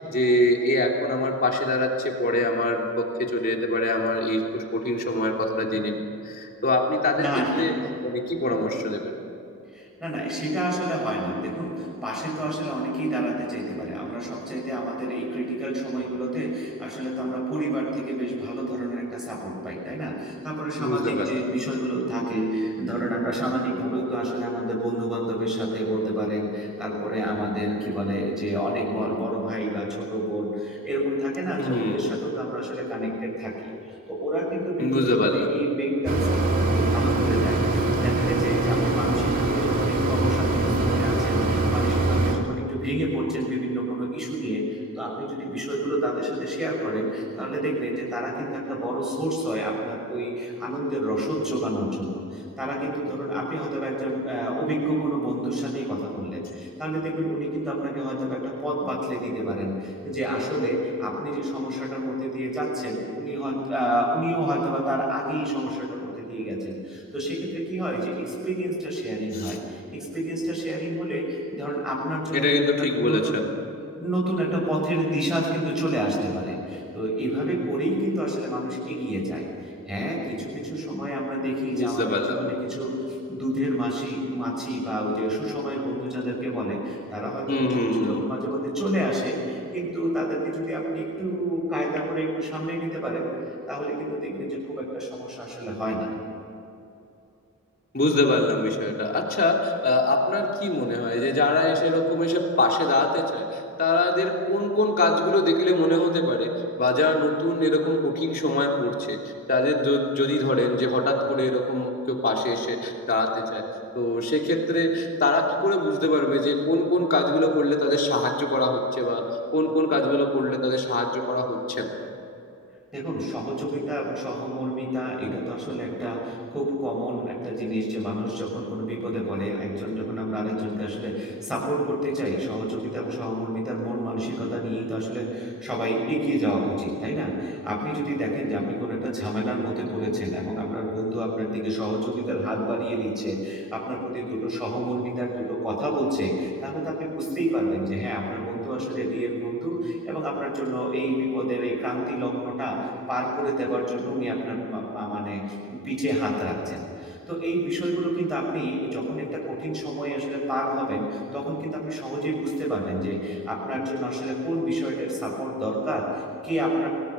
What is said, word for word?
যে এ এখন আমার পাশে দাঁড়াচ্ছে, পরে আমার পক্ষে চলে যেতে পারে আমার এই ক কঠিন সময়ের কথাটা জেনে নিয়ে। তো আপনি তাদের না, ক্ষেত্রে না। মানে কি পরামর্শ দেবেন? না, না সেটা আসলে হয় না। দেখুন পাশে তো আসলে অনেকেই দাঁড়াতে চাইতে পারে। আমরা সবচাইতে আমাদের এই ক্রিটিক্যাল সময়গুলোতে আসলে তো আমরা পরিবার থেকে বেশ ভালো ধরনের একটা সাপোর্ট পাই, তাই না? তারপরে বুঝতে সামাজিক যে পারলাম। বিষয়গুলো থাকে, ধরেন আমরা সামাজিকভাবেও তো আসলে আমাদের বন্ধু-বান্ধবের সাথে বলতে পারেন। তারপরে আমাদের কি বলে যে অনেক ব বড় ভাই বা ছোট বোন এরকম থাকে না? যে ওদের হুম, সাথেও তো আমরা আসলে কানেক্টেড থাকি। তো ওরা কিন্তু বুঝতে বিভিন্নভাবে পারলাম। এই মেন্টাল সাপোর্টটা খুব ভালো করে দেয়। দেখা গেছে যে আপনি মানসিকভাবে যখন একটু অবসাদগ্রস্ত হয়ে আছেন, মানসিকভাবে যখন একটু ভেঙে পড়ছেন বিভিন্ন কোনো ইস্যু নিয়ে, তো আপনি যদি বিষয়গুলো তাদের সাথে শেয়ার করেন, তাহলে দেখবেন যে তারা কিন্তু একটা বড় সোর্স হয় আপনার ওই আনন্দের রসদ যোগানোর জন্য। তারা কিন্তু ধরুন আপনি হয়তোবা একজন অ্যা অভিজ্ঞ কোনো বন্ধুর সাথেই কথা বললেন। তাহলে দেখবেন উনি কিন্তু আপনাকে হয়তোবা একটা পথ বাতলে দিতে পারেন। যে আসলে আপনি যে সমস্যাটার মধ্যে দিয়ে যাচ্ছেন, উনি হয়তো আ উনিও হয়তোবা তার আগেই এই সমস্যাটার মধ্যে দিয়ে গেছেন। তো সেক্ষেত্রে কি হয় যে এক্সপেরিয়েন্সটা শেয়ারিং হয়। এক্সপেরিয়েন্সটা শেয়ারিং হলে ধরেন আপনার জন্য এটা কিন্তু কিন্তু একটা ঠিক নতুন, বলেছেন। নতুন একটা পথের দিশা কিন্তু চলে আসতে পারে। তো এভাবে করেই কিন্তু আসলে মানুষ এগিয়ে যায়। হ্যাঁ, কিছু, কিছু সময় আমরা দেখি যে বুঝতে আমাদের পারলাম। জীবনে কিছু দুধের মাসি মাছি বা ওই যে সুসময়ের বন্ধু যাদেরকে বলে, তারা হয়তো হুম, হুম, হুম। মাঝে মধ্যে চলে আসে। কিন্তু তাদেরকে যদি আপনি একটু কায়দা করে একটু সামলে নিতে পারেন, তাহলে কিন্তু দেখবেন যে খুব একটা সমস্যা আসলে হয় না। বুঝতে পারলাম বিষয়টা। আচ্ছা, আ আপনার কি মনে হয় যে যারা এসে এরকম এসে পাশে দাঁড়াতে চায়, তাদের কোন, কোন কাজগুলো দেখলে মনে হতে পারে বা যারা নতুন এরকম কঠিন সময় পড়ছে, তাদের য যদি ধরেন যে হঠাৎ করে এরকম কেউ পাশে এসে দাঁড়াতে চায়, তো সেক্ষেত্রে তারা কি করে বুঝতে পারবে যে কোন, কোন কাজগুলো করলে তাদের সাহায্য করা হচ্ছে বা কোন, কোন কাজগুলো করলে তাদের সাহায্য করা হচ্ছে না? দেখুন সহযোগিতা এবং সহমর্মিতা এটা তো আসলে একটা খুব কমন একটা জিনিস যে মানুষ যখন কোনো বিপদে পড়ে একজন যখন আমরা আরেকজনকে আসলে সাপোর্ট করতে চাই সহযোগিতা এবং সহমর্মিতার মন মানসিকতা নিয়েই তো আসলে সবাই এগিয়ে যাওয়া উচিত তাই না? আপনি যদি দেখেন যে আপনি কোনো একটা ঝামেলার মধ্যে পড়েছেন এবং আপনার বন্ধু আপনার দিকে সহযোগিতার হাত বাড়িয়ে দিচ্ছে, আপনার প্রতি দুটো সহমর্মিতার দুটো কথা বলছে, তাহলে তো আপনি বুঝতেই পারবেন যে হ্যাঁ আপনার বন্ধু আসলে রিয়েল বন্ধু এবং আপনার জন্য এই বিপদের এই ক্রান্তি লগ্নটা পার করে দেওয়ার জন্য উনি আপনার মা মা মানে পিঠে হাত রাখছেন। তো এই বিষয়গুলো কিন্তু আপনি যখন একটা কঠিন সময় আসলে পার হবেন, তখন কিন্তু আপনি সহজেই বুঝতে পারবেন যে আপনার জন্য আসলে কোন বিষয়টার সাপোর্ট দরকার, কে আপনার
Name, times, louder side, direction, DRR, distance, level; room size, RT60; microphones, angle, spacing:
voice 1, 0.1-7.3 7.5-7.7 8.0-9.1 20.8-21.5 31.6-32.1 34.8-35.5 69.3-69.6 72.3-73.5 81.7-82.5 87.5-88.2 97.9-106.5 106.8-109.2 109.5-113.6 113.9-119.2 119.5-121.9, left 1 dB, 40° left, 1 dB, 3.2 m, -23 dB
voice 2, 7.2-7.7 8.5-8.6 9.7-33.7 34.1-73.4 74.0-93.3 93.7-96.1 122.9-166.9, right 1 dB, ahead, -3 dB, 6.3 m, -28 dB
Mechanisms, 36.1-42.4, right 2 dB, 40° right, 2.9 m, -23 dB
28.0 x 20.0 x 6.9 m, 2.7 s
head